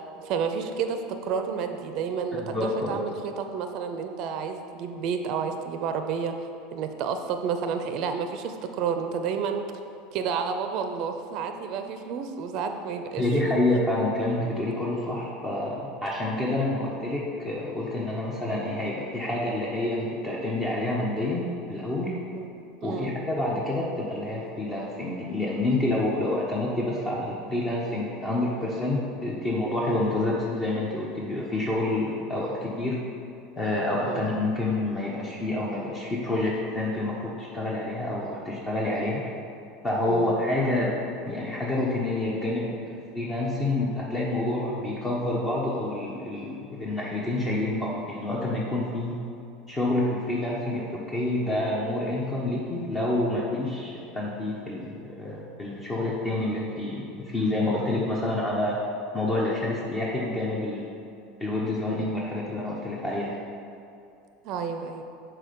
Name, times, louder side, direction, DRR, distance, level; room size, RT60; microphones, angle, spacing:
voice 1, 0.1-6.4 6.7-9.6 10.1-13.6 22.3-22.5 22.8-23.2 30.0-30.1 34.0-34.4 40.0-40.3 61.9-62.1 64.4-65.0, right 6 dB, 55° right, 6 dB, 0.5 m, -30 dB
voice 2, 2.3-3.0 13.2-22.1 22.8-33.0 33.6-39.2 39.8-49.2 49.7-58.8 59.1-60.9 61.4-63.3, left 2 dB, 25° left, -5 dB, 1.0 m, -28 dB
6.3 x 4.3 x 5.2 m, 2.6 s
hypercardioid pair, 80°, 0 cm